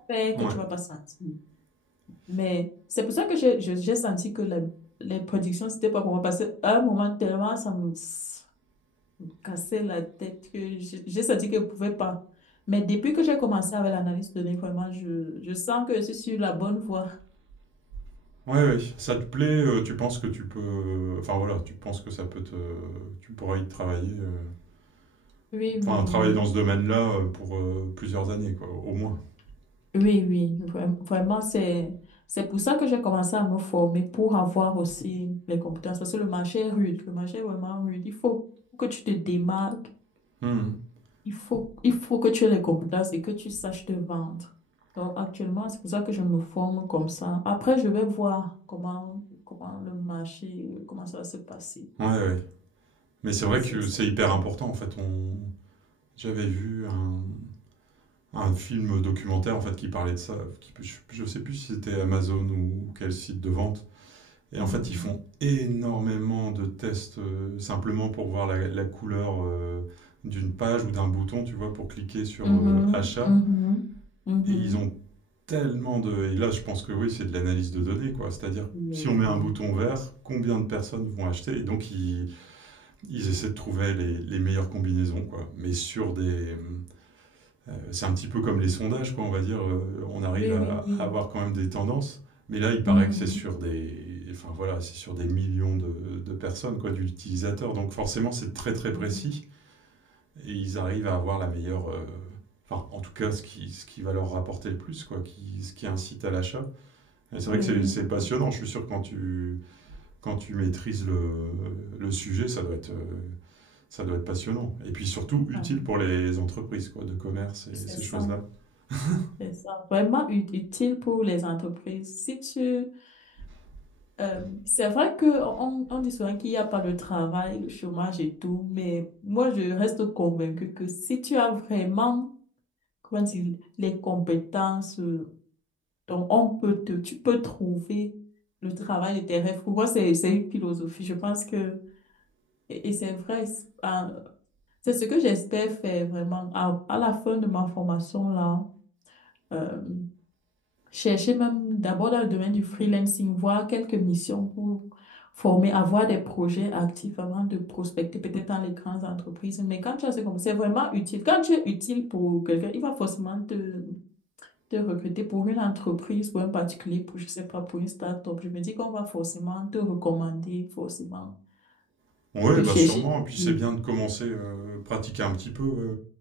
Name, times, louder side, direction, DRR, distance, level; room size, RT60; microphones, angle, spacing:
voice 1, 0.1-0.8 1.2-1.4 2.3-2.7 2.9-4.7 5.0-8.4 9.2-12.1 12.7-17.2 25.5-26.4 29.9-31.9 32.3-38.4 38.8-39.8 41.3-44.5 45.0-49.2 49.6-51.9 53.5-53.6 64.6-65.0 72.4-73.8 74.3-74.8 78.7-79.5 90.3-91.1 92.9-93.4 98.9-99.3 107.5-107.9 115.5-115.7 117.7-118.3 119.4-122.9 124.2-132.3 133.1-135.3 136.1-138.1 138.6-141.8 142.7-143.5 143.8-144.2 144.9-148.7 149.5-150.0 150.9-154.8 155.0-158.0 158.3-164.0 164.7-171.3 172.6-172.9 173.4-173.6, left 2 dB, 25° left, 3 dB, 0.6 m, -27 dB
voice 2, 18.5-24.5 25.8-29.2 40.4-40.8 52.0-52.4 53.2-55.5 56.2-57.5 58.3-73.3 74.5-74.9 75.5-78.7 78.9-86.8 87.2-87.3 87.7-92.2 92.5-99.4 100.4-102.3 102.7-106.7 107.3-110.0 110.2-118.4 118.9-119.3 172.3-175.9, right 5 dB, 40° right, 2 dB, 0.8 m, -29 dB
2.9 x 2.3 x 2.3 m, 0.41 s
cardioid pair, 90°, 30 cm